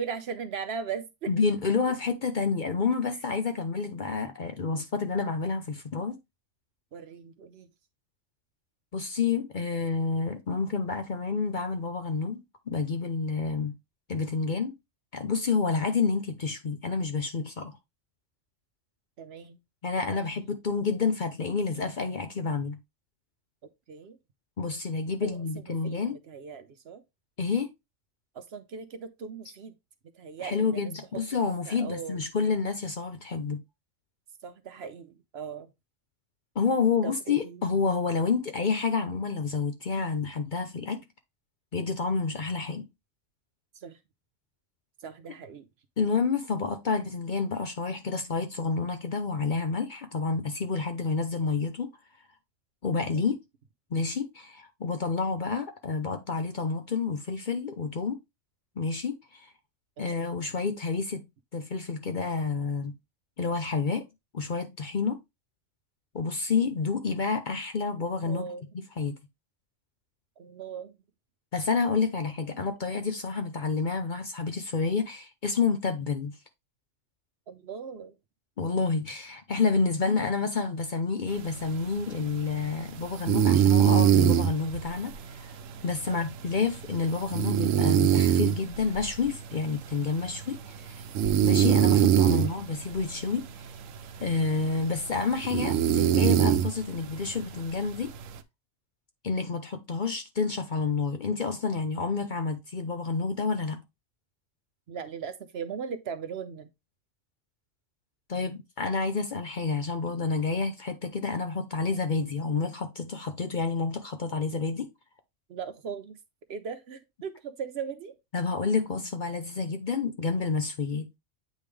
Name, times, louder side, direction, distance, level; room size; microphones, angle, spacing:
voice 1, 0.0-1.3 6.9-7.7 19.2-19.6 20.0-20.3 23.9-24.2 25.2-27.0 28.3-29.7 30.1-32.2 34.4-35.7 37.0-37.8 43.8-44.0 45.0-45.7 53.0-53.2 60.2-60.4 68.2-68.6 70.4-70.9 77.5-78.2 86.1-86.2 92.3-92.6 104.9-106.7 115.5-116.2 116.5-118.1, right 6 dB, 60° right, 0.9 m, -39 dB
voice 2, 1.3-6.2 8.9-13.8 14.1-14.7 15.1-17.8 19.8-22.8 24.6-26.1 27.4-27.7 30.4-33.6 36.6-41.0 41.7-42.9 46.0-51.9 52.8-53.4 53.9-58.2 58.8-59.5 60.0-61.2 61.5-62.9 63.4-64.0 64.3-65.2 66.1-68.5 69.0-69.2 71.5-76.3 78.6-85.6 85.8-91.0 91.4-93.5 94.2-98.1 99.2-103.8 108.3-114.9 118.3-121.2, left 4 dB, 50° left, 0.7 m, -29 dB
sound 1, 81.3-98.4, right 10 dB, 85° right, 1.0 m, -26 dB
8.3 x 3.5 x 3.3 m
omnidirectional pair, 1.3 m